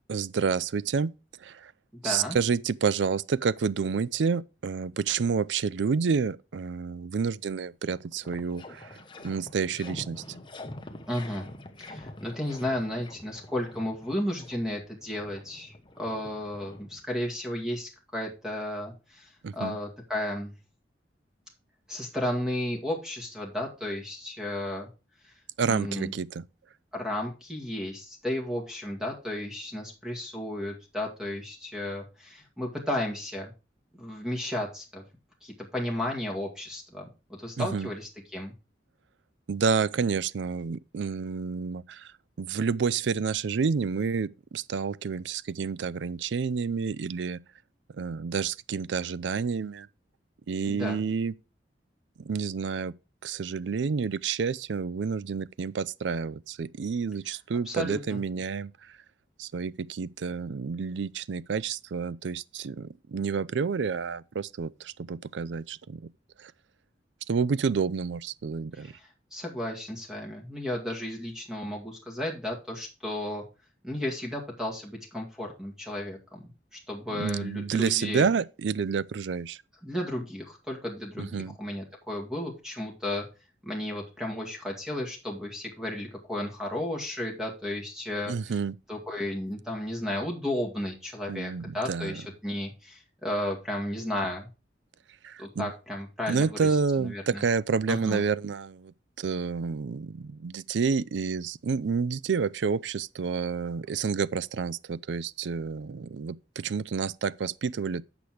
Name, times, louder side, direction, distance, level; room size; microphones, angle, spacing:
voice 1, 0.1-1.1 1.4-1.7 2.0-10.4 19.4-19.8 25.6-26.4 37.6-37.9 39.5-42.1 42.4-47.4 47.9-49.9 50.5-51.3 52.2-52.9 53.2-58.7 59.4-66.1 66.4-66.5 67.3-68.9 77.1-79.6 81.2-81.5 88.3-88.7 91.3-92.2 95.2-95.7 96.3-108.0, right 5 dB, 85° right, 0.4 m, -29 dB
voice 2, 2.0-2.4 11.1-11.5 11.8-20.5 21.9-24.9 25.2-25.3 25.7-26.1 26.9-33.5 33.9-35.0 35.4-37.1 37.4-38.5 50.6-51.0 57.7-58.2 68.8-73.4 73.8-78.3 79.8-83.3 83.6-88.6 88.9-94.5 95.4-96.7 97.0-97.4 97.9-98.2, left 1 dB, 5° right, 2.0 m, -33 dB
sound 1, 7.6-7.7 7.9-17.3, left 1 dB, 30° left, 1.0 m, -46 dB
8.5 x 6.1 x 4.8 m
head